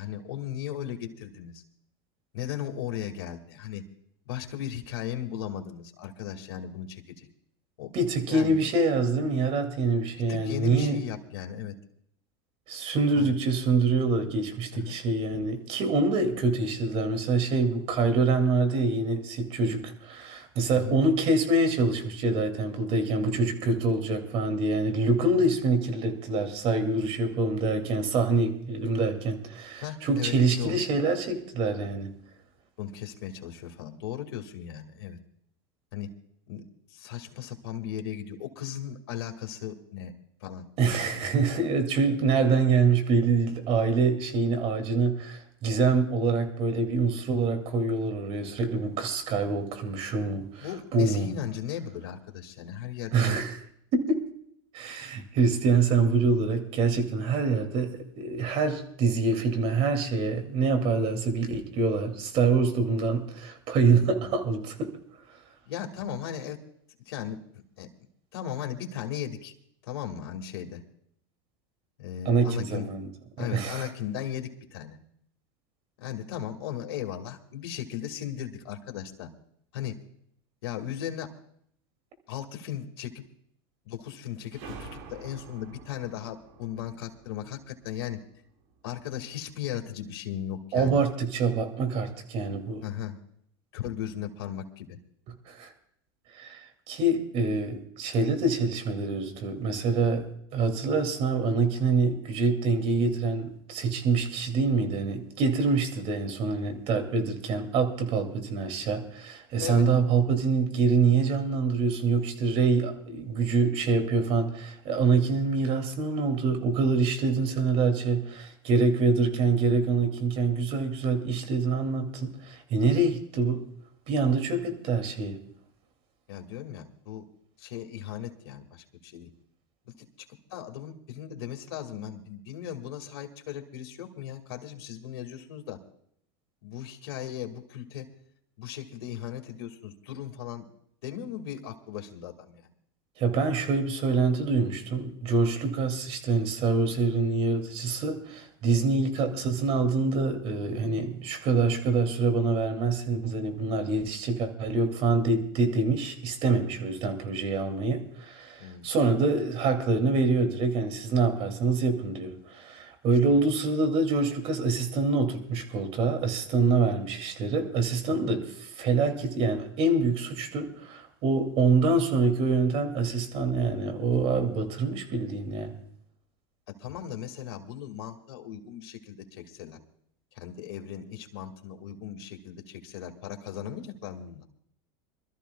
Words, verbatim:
Hani onu niye öyle getirdiniz? Neden o oraya geldi? Hani başka bir hikaye mi bulamadınız arkadaş yani bunu çekecek? O, Bir tık yeni bir yani şey yazdım. Yarat yeni bir şey bir tık yani. yeni bir şey Niye? yap yani evet. Sündürdükçe sündürüyorlar geçmişteki şey yani. Ki onu da kötü işlediler. Mesela şey bu Kylo Ren vardı ya yeni Sith çocuk. Mesela onu kesmeye çalışmış Jedi Temple'dayken bu çocuk kötü olacak falan diye. Yani Luke'un da ismini kirlettiler. Saygı duruşu yapalım derken, sahne ekleyelim derken. Heh, Çok evet çelişkili doğru. şeyler çektiler yani. Bunu kesmeye çalışıyor falan. Doğru diyorsun yani evet. Hani saçma sapan bir yere gidiyor. O kızın alakası ne falan. Evet, çocuk nereden gelmiş belli değil. Aile şeyini, ağacını gizem olarak böyle bir unsur olarak koyuyorlar oraya. Sürekli bu kız Skywalker'mış, şu mu, Bu bu Mesih mu? inancı ne böyle arkadaş yani her yerde Hristiyan sembolü olarak gerçekten her yerde, her diziye, filme, her şeye ne yaparlarsa bir ekliyorlar. Star Wars da bundan payını aldı. ya tamam hani evet yani e, tamam hani bir tane yedik tamam mı hani şeyde e, Anakin Anakin zamanında. evet Anakin'den yedik bir tane. Yani tamam onu eyvallah bir şekilde sindirdik arkadaş da. Hani ya üzerine altı film çekip dokuz film çekip de tutup da en sonunda bir tane daha bundan kaktırmak hakikaten yani arkadaş hiçbir yaratıcı bir şeyin yok yani. Abarttıkça bakmak artık yani bu. Aha, kör gözüne parmak gibi. Ki e, şeyle de çelişmeleri üzdü. Mesela hatırlarsın abi Anakin hani güce dengeyi getiren seçilmiş kişi değil miydi? Hani getirmişti de en son hani Darth Vader'ken attı Palpatine'i aşağı. E sen Evet. daha Palpatine'i geri niye canlandırıyorsun? Yok işte Rey gücü şey yapıyor falan. E, Anakin'in mirasının ne oldu? O kadar işledin senelerce. Gerek Vader'ken gerek Anakin'ken güzel güzel işledin anlattın. E nereye gitti bu? Bir anda çöp etti her şeyi. Ya diyorum ya bu şeye ihanet yani başka bir şey değil. Bu tip çıkıp da adamın birinin de demesi lazım. Ben bi- bilmiyorum buna sahip çıkacak birisi yok mu ya? Kardeşim siz bunu yazıyorsunuz da bu hikayeye, bu külte bu şekilde ihanet ediyorsunuz. Durun falan demiyor mu bir aklı başında adam yani? Ya ben şöyle bir söylenti duymuştum. George Lucas işte hani Star Wars evreninin yaratıcısı Disney ilk satın aldığında e, hani şu kadar şu kadar süre bana vermezseniz hani bunlar yetişecek hali yok falan de, de demiş. İstememiş o yüzden projeyi almayı. Hmm. Sonra da haklarını veriyor direkt. Hani siz ne yaparsanız yapın diyor. Öyle olduğu sırada da George Lucas asistanını oturtmuş koltuğa. Asistanına vermiş işleri. Asistanı da felaket yani en büyük suçtu. O ondan sonraki o yöntem asistan yani. O abi batırmış bildiğin yani. E tamam da mesela bunu mantığa uygun bir şekilde çekseler, kendi evrenin iç mantığına uygun bir şekilde çekseler para kazanamayacaklar mı bundan?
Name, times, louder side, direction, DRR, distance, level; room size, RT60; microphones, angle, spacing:
voice 1, 0.0-1.6 2.3-3.8 4.3-7.3 7.8-7.9 8.3-8.6 10.3-11.7 13.1-13.3 14.7-14.9 20.7-21.0 29.8-30.8 32.8-35.2 35.9-36.1 36.5-40.1 40.4-41.2 50.6-53.4 54.9-55.1 61.0-61.2 65.6-66.6 67.1-67.4 67.8-67.9 68.3-69.5 69.8-70.8 72.0-72.9 73.4-75.0 76.0-79.3 79.7-80.0 80.6-81.3 82.3-83.2 83.8-88.2 88.8-91.0 92.8-93.2 93.7-95.0 109.6-109.9 126.3-127.3 127.6-129.3 129.8-130.1 130.5-135.8 136.6-138.1 138.6-140.7 141.0-142.7 148.7-148.9 158.6-158.9 176.7-179.8 180.3-184.5, left 10 dB, 80° left, 3 dB, 2.0 m, -37 dB
voice 2, 7.9-11.0 12.7-32.1 40.8-51.3 53.1-53.6 53.9-54.2 54.7-64.9 72.2-73.1 73.4-73.9 90.7-92.8 95.3-95.7 96.3-100.2 100.5-123.6 124.1-125.4 143.2-175.8, right 4 dB, 50° right, 6 dB, 2.5 m, -25 dB
sound 1, 84.5-89.0, right 4 dB, 65° right, 2.1 m, -48 dB
26.0 x 13.5 x 2.3 m, 0.68 s
supercardioid pair, 110°, 13 cm